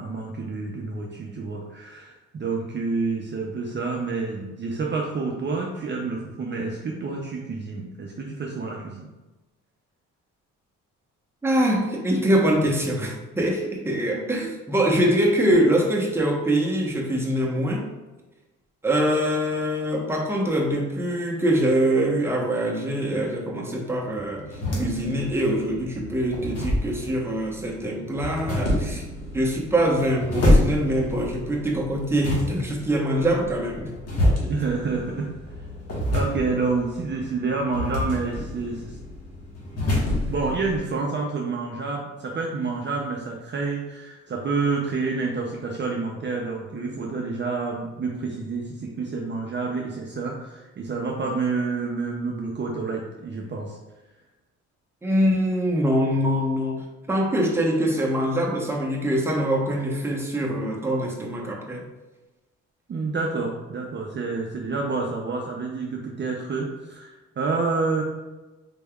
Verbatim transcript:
un manque de de nourriture, tu vois? Donc heu, c'est un peu ça, mais je sais pas trop, toi, tu aimes le foufou, mais est-ce que toi, tu cuisines? Est-ce que tu fais souvent la cuisine? Ah, une très bonne question. Bon, je dirais que lorsque j'étais au pays, je cuisinais moins. Euh, par contre, depuis que j'ai eu à voyager, euh, j'ai commencé par euh, cuisiner et aujourd'hui, je peux te dire que sur euh, certains plats, euh, je ne suis pas un professionnel, mais bon, je peux te concocter quelque chose qui est mangeable quand même. OK, donc si c'est c'est déjà mangeable, mais c'est bon, il y a une différence entre mangeable, ça peut être mangeable, mais ça crée, ça peut créer une intoxication alimentaire. Donc, il faudrait déjà me préciser si c'est que c'est mangeable et c'est ça, et ça ne va pas me, me, me bloquer aux toilettes, je pense. Hmm, non, non, non. Tant que je t'ai dit que c'est mangeable, ça veut dire que ça n'aura aucun effet sur euh, ton estomac après. D'accord, d'accord, c'est c'est déjà bon à savoir. Ça veut dire que peut-être, euh,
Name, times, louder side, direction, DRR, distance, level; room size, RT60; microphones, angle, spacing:
voice 1, 0.0-9.1 34.5-35.3 36.1-39.0 40.3-53.8 62.9-68.0, right 4 dB, 40° right, -1 dB, 0.6 m, -28 dB
voice 2, 11.4-17.8 18.8-24.4 24.8-29.0 29.3-33.9 34.4-34.5 55.0-61.8, right 1 dB, 10° right, -2 dB, 0.9 m, -24 dB
sound 1, 24.1-40.8, left 1 dB, 55° left, 1.4 m, -27 dB
4.4 x 3.3 x 2.3 m, 1.1 s
cardioid pair, 90°, 30 cm